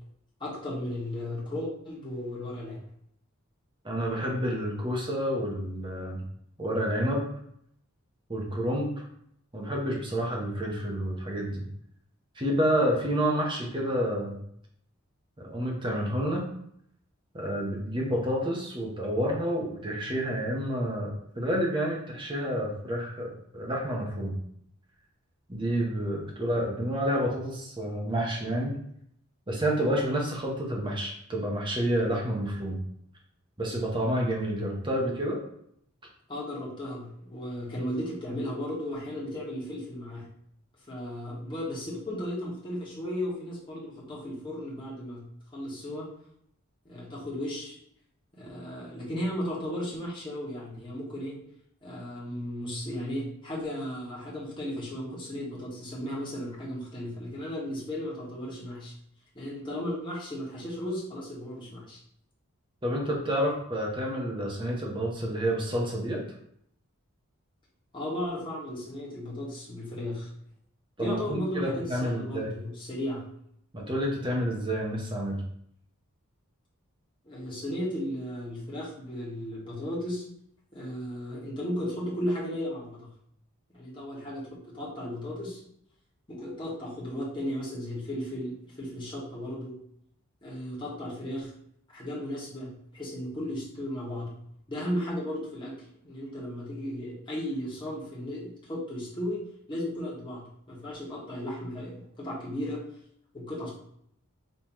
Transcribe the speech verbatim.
اكتر من الكرومب والورق العنب. انا بحب الكوسه والورق العنب والكرنب. ما بحبش بصراحه الفلفل والحاجات دي. في بقى في نوع محشي كده امي بتعمله لنا. آه، بتجيب بطاطس وتقورها وتحشيها، يا اما في الغالب يعني بتحشيها فراخ، لحمه مفرومه. دي ب- بتقول بنقول عليها بطاطس آه، محشي يعني. بس هي مبتبقاش بنفس خلطة المحشي، بتبقى محشية لحمة مفرومة، بس يبقى طعمها جميل. جربتها قبل كده؟ اه جربتها، وكان والدتي بتعملها برضه، واحيانا بتعمل الفلفل معاها. ف ب- بس بتكون طريقتها مختلفة شوية، وفي ناس برضه بتحطها في الفرن بعد ما تخلص سوا، آه، تاخد وش. آه، لكن هي ما تعتبرش محشي أوي يعني، هي ممكن ايه، آه، مس يعني ايه حاجة حاجة مختلفة شوية، ممكن صينية بطاطس تسميها مثلا حاجة مختلفة، لكن أنا بالنسبة لي ما تعتبرش محشي، لأن طالما المحشي ما تحشاش رز خلاص يبقى هو مش محشي. طب انت بتعرف آه، تعمل صينية البطاطس اللي هي بالصلصة ديت؟ اه بعرف أعمل صينية البطاطس بالفراخ، دي طب ما يعتبر تقولي برضو من كده الحاجات بتتعمل السهلة ازاي؟ برضو السريعة. ما تقولي بتتعمل ازاي، انا لسه عاملها. آه، صينية ال- الفراخ بالبطاطس، آه، انت ممكن تحط كل حاجة نية مع بعضها. يعني انت اول حاجة تحط تقطع البطاطس، ممكن تقطع خضروات تانية مثلا زي الفلفل الفلفل الشطة برضو، آه، تقطع الفراخ احجام مناسبة بحيث ان كله يستوي مع بعضه. ده اهم حاجة برضو في الاكل، ان انت لما تيجي اي صنف ان تحطه يستوي لازم يكون قد بعضه، ما ينفعش تقطع اللحم ح- قطع كبيرة وقطع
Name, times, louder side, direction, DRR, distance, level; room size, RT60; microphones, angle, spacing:
voice 1, 0.4-2.8 36.3-40.2 40.9-45.2 45.5-46.1 46.8-47.8 48.3-51.4 51.8-58.9 59.3-62.0 67.9-70.3 71.0-73.2 77.2-80.2 80.7-83.1 83.7-85.6 86.3-89.7 90.4-91.5 91.9-94.4 94.7-95.7 96.0-99.4 99.7-102.8 103.3-103.7, left 1 dB, 20° left, -6 dB, 1.4 m, -35 dB
voice 2, 3.8-6.2 6.6-7.3 8.3-9.0 9.5-11.6 12.3-14.4 15.4-16.4 17.3-24.4 25.5-28.7 29.5-32.8 33.6-35.4 62.8-66.2 71.0-72.5 73.7-75.4, equal, 20° right, -1 dB, 0.9 m, -29 dB
5.5 x 3.0 x 3.0 m, 0.70 s
head